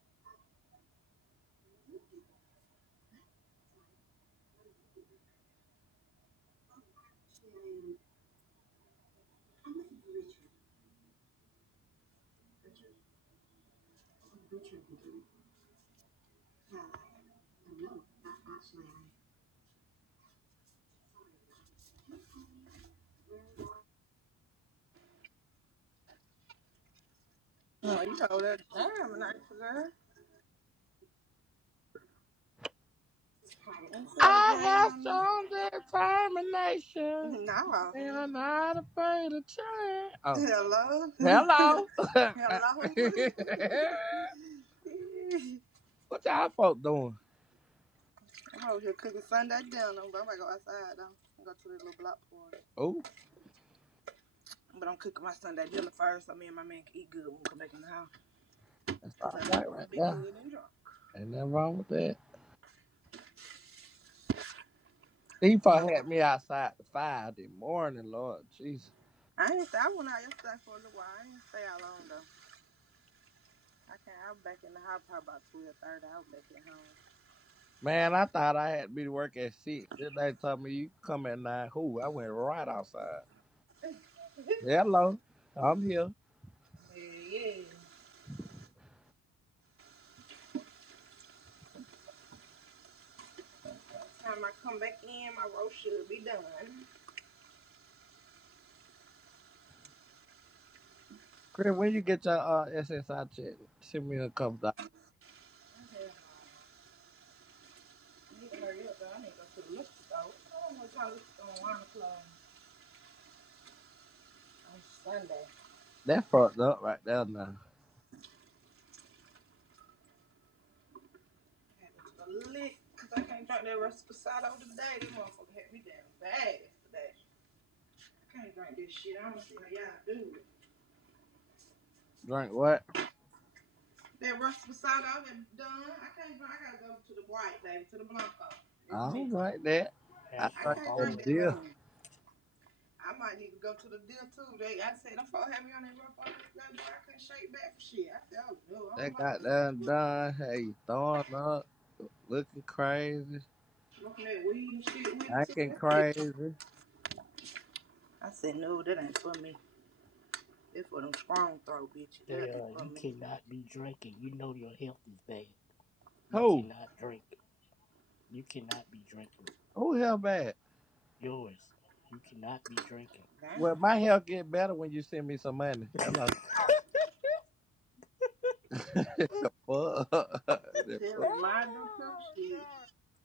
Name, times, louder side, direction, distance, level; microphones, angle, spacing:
voice 1, 1.9-2.2 3.1-3.2 5.0-5.1 6.7-7.1 7.4-8.0 9.6-10.3 12.6-12.9 14.2-15.4 16.7-17.4 17.7-19.1 21.2-21.6 22.1-22.9 23.3-23.8 24.9-25.1 26.1-26.2 27.8-29.9 33.4-35.3 37.2-38.4 40.3-45.6 48.2-52.6 53.0-53.2 54.1-54.2 54.5-58.2 58.9-61.1 62.6-62.8 63.1-64.7 65.3-65.4 65.7-66.1 68.8-68.9 69.4-72.6 73.9-78.1 79.9-80.3 82.0-82.2 83.0-83.4 83.8-84.9 85.6-86.0 86.8-88.7 89.8-102.0 104.8-116.5 118.1-119.4 119.8-119.9 120.9-121.1 121.8-127.2 128.0-130.5 131.6-131.7 132.9-133.1 134.0-139.6 140.5-141.7 143.0-149.9 151.1-151.4 153.9-156.3 156.6-162.5 162.7-163.1 168.7-168.8 169.5-169.6 172.7-173.8 176.1-176.7 177.0-177.1 180.7-182.9, right 6 dB, 45° right, 3.9 m, -40 dB
voice 2, 34.2-37.3 38.0-40.4 41.2-42.6 43.0-44.4 46.1-47.1 52.8-53.0 59.2-59.6 60.0-60.2 61.1-62.1 65.4-68.9 77.8-83.2 84.7-85.2 85.6-86.1 88.3-88.4 101.6-103.6 103.8-104.7 116.1-117.6 132.2-132.8 138.9-139.9 140.4-141.5 149.0-151.6 152.0-153.4 155.3-156.5 166.3-166.6 169.8-170.5 173.6-176.3 178.7-180.6, equal, 5° right, 0.3 m, -30 dB
voice 3, 140.2-141.2 162.3-165.5 166.3-167.2 168.3-168.8 169.1-169.5 171.2-171.7 172.1-173.0 175.9-176.1 176.5-177.4 178.2-178.6 179.3-179.5 180.5-180.9 181.2-182.9, left 4 dB, 25° left, 1.3 m, -37 dB
cardioid pair, 90°, 30 cm